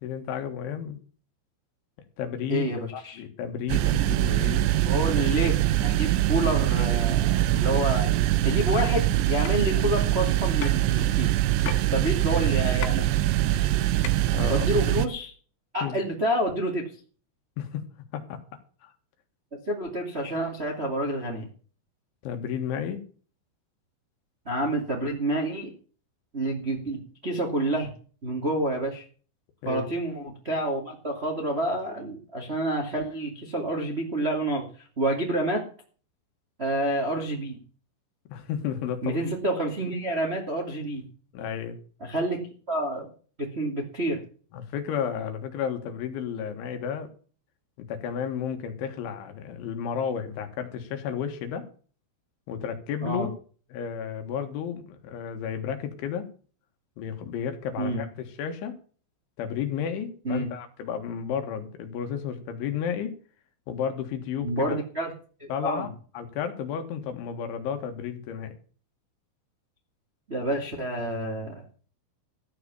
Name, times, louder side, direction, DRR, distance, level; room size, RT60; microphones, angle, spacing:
voice 1, 0.0-1.0 2.2-2.7 2.9-4.7 11.7-11.9 13.5-13.6 14.3-14.7 15.8-16.0 17.6-17.8 18.1-18.4 18.8-18.9 22.2-23.1 29.6-29.9 38.3-39.2 41.3-41.8 44.5-47.1 47.8-51.7 52.5-53.3 53.7-56.3 57.0-58.7 59.4-63.2 63.7-64.8 65.5-65.9 66.2-68.5, left 8 dB, 70° left, 7 dB, 3.9 m, -32 dB
voice 2, 2.5-3.2 4.8-8.1 8.4-11.3 11.9-13.1 14.5-15.3 15.7-16.8 19.6-21.5 24.4-25.7 26.3-27.9 28.2-29.0 29.6-35.6 36.6-37.6 39.0-41.0 42.0-42.4 42.7-43.1 43.4-44.2 53.0-53.3 57.8-58.0 60.2-60.5 64.4-65.1 65.4-65.9 70.3-71.6, right 1 dB, 35° right, 1 dB, 1.0 m, -28 dB
sound 1, 3.7-15.1, right 14 dB, 80° right, 2.8 m, -23 dB
sound 2, 9.4-9.5 10.6-10.9 11.7-11.8 12.8-12.9 14.0-14.1, left 10 dB, 90° left, 4.0 m, -33 dB
14.0 x 7.9 x 7.0 m, 0.41 s
omnidirectional pair, 5.7 m